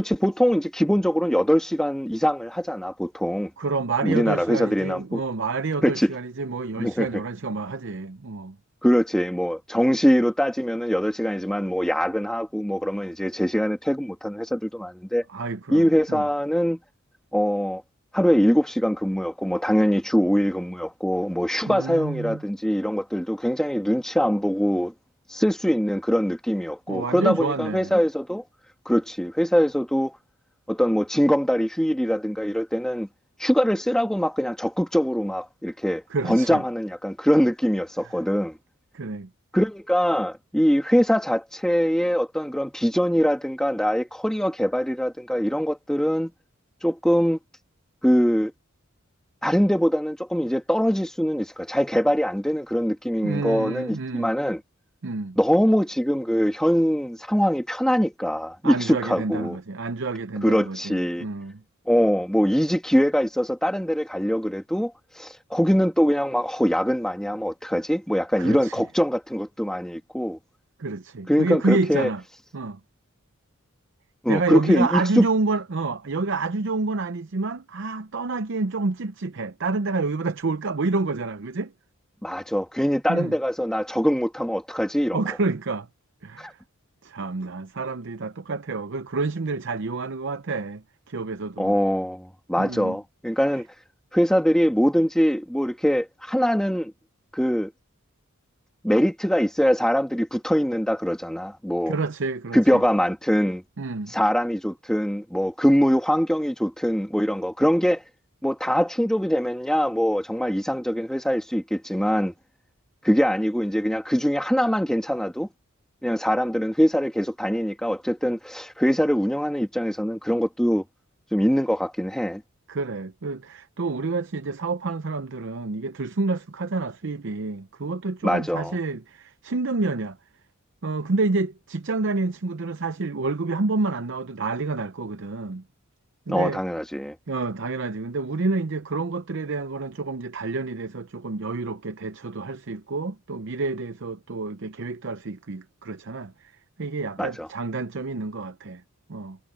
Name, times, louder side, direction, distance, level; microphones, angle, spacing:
voice 1, 0.0-3.5 4.0-5.2 5.8-6.1 6.8-7.2 8.8-15.2 15.7-16.8 17.3-17.8 18.1-24.9 25.3-28.4 28.8-30.2 30.7-33.1 33.4-38.6 39.5-46.3 46.8-47.4 48.0-48.5 49.4-54.6 55.4-59.6 60.4-61.3 61.9-70.4 71.3-72.1 74.2-75.2 82.2-85.2 86.4-86.5 91.6-93.7 94.1-96.9 97.3-97.7 98.8-101.9 102.5-103.6 104.1-108.0 108.4-112.3 113.0-115.5 116.0-120.8 121.3-122.4 128.2-128.7 136.3-137.1 147.2-147.5, equal, 5° left, 1.5 m, -23 dB
voice 2, 3.6-8.6 15.3-16.3 21.7-22.4 26.9-27.9 36.1-36.6 38.0-38.1 38.9-39.3 53.2-54.3 55.0-55.4 58.6-61.6 68.4-68.7 70.8-72.2 72.5-72.8 74.3-81.7 83.1-83.3 85.1-85.9 86.2-86.6 87.0-91.8 92.6-93.0 101.9-102.8 103.8-104.1 122.7-130.2 130.8-135.6 136.3-136.6 137.3-146.5 146.8-148.8 149.1-149.4, right 3 dB, 60° right, 0.7 m, -28 dB
head